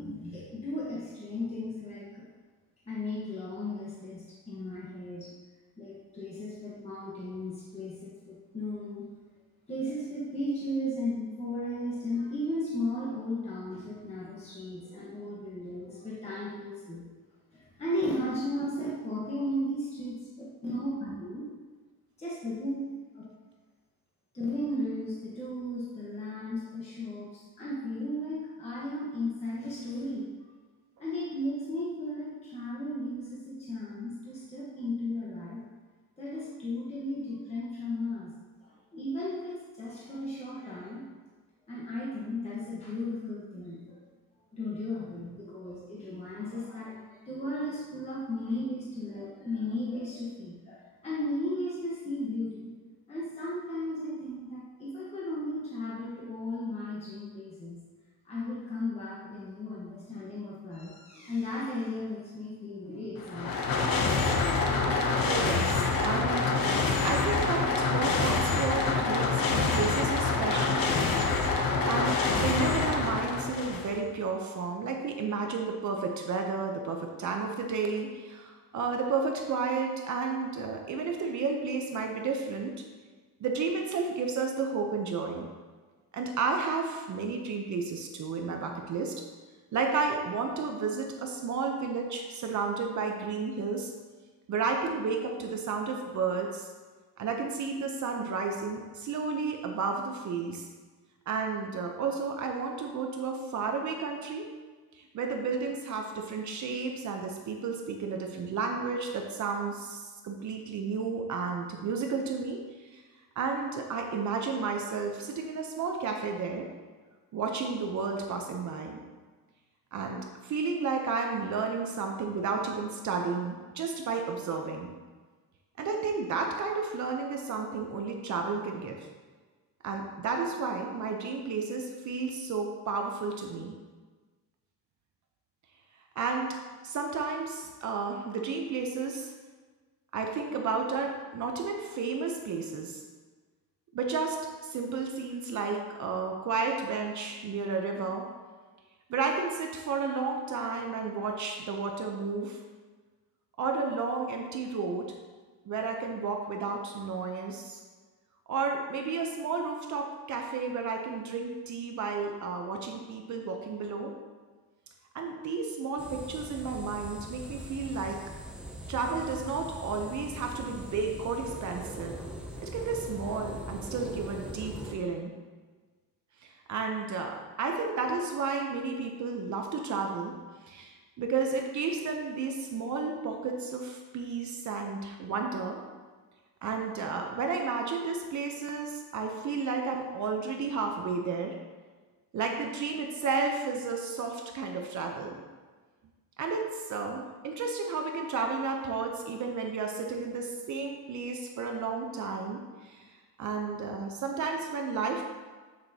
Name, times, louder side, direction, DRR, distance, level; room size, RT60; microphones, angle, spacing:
voice 1, 0.0-2.2 2.9-5.3 5.8-9.1 9.7-17.0 17.5-21.4 22.2-22.7 23.1-23.2 24.3-30.2 31.0-35.6 36.2-38.3 38.7-41.0 41.7-44.0 44.5-52.7 53.1-57.8 58.2-63.6, left 1 dB, 15° left, -6 dB, 1.1 m, -35 dB
sound 1, 63.2-74.0, left 4 dB, 60° left, 0.9 m, -27 dB
voice 2, 65.2-70.9 71.8-82.7 83.4-85.5 86.1-89.1 89.7-93.9 94.5-96.7 97.2-100.6 101.3-104.5 105.1-110.0 110.2-112.6 113.4-116.7 117.3-119.0 119.9-124.9 125.8-129.0 129.8-133.7 136.2-136.5 136.8-139.3 140.1-143.0 143.9-144.4 144.6-148.3 149.1-152.6 153.6-155.1 155.7-157.8 158.5-164.1 165.1-168.2 168.9-172.2 172.6-175.3 176.7-180.3 180.7-185.8 186.6-191.5 192.3-195.4 196.4-203.0 203.4-205.2, right 4 dB, 50° right, 3 dB, 0.7 m, -32 dB
sound 2, 166.0-174.9, equal, 5° right, 0.4 m, -42 dB
8.0 x 6.8 x 2.8 m, 1.4 s
cardioid pair, 170°, 38 cm